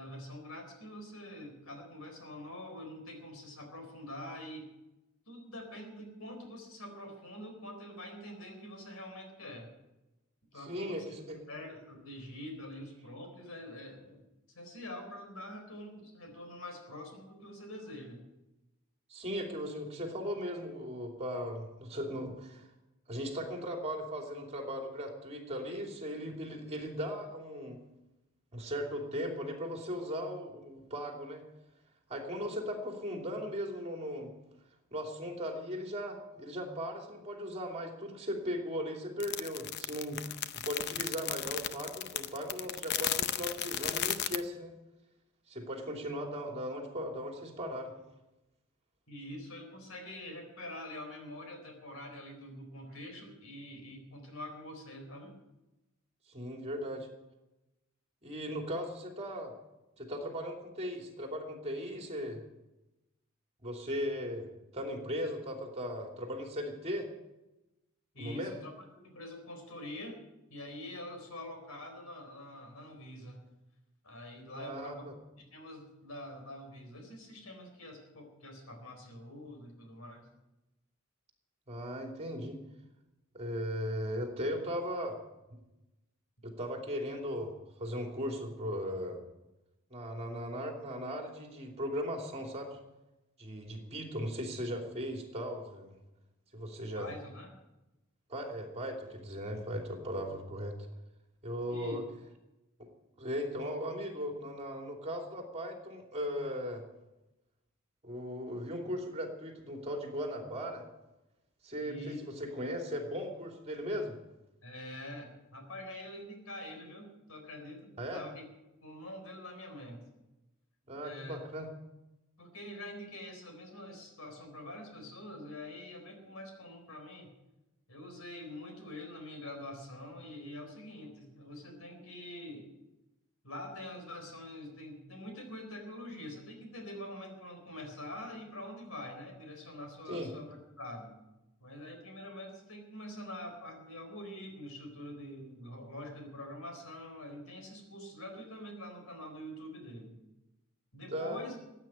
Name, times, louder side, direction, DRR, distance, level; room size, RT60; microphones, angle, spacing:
voice 1, 0.0-4.7 5.3-9.7 10.5-11.0 11.5-14.2 14.5-18.2 49.1-55.4 68.1-70.2 70.5-73.4 74.0-75.0 75.4-80.3 96.9-97.6 101.7-102.0 111.8-112.2 114.6-118.4 118.8-120.0 120.9-121.4 122.4-127.3 127.9-132.7 133.4-141.1 141.6-150.2 150.9-151.6, left 1 dB, 90° left, 4 dB, 4.2 m, -45 dB
voice 2, 10.5-11.4 19.1-22.7 23.1-27.8 28.5-31.4 32.1-34.3 34.9-44.7 45.5-47.9 56.3-57.1 58.2-59.5 60.0-62.4 63.6-64.5 64.7-67.1 68.2-68.5 74.5-75.1 81.7-82.6 83.3-85.2 86.4-87.5 87.8-89.2 89.9-92.8 93.4-96.0 96.5-97.1 98.3-100.8 101.4-102.0 103.2-106.8 108.0-110.8 111.6-114.1 118.0-118.2 120.9-121.7 140.1-140.3 151.1-151.4, equal, 30° right, 2 dB, 3.0 m, -38 dB
sound 1, 39.2-44.4, left 10 dB, 55° left, 0.7 m, -34 dB
15.5 x 8.9 x 8.9 m, 0.97 s
head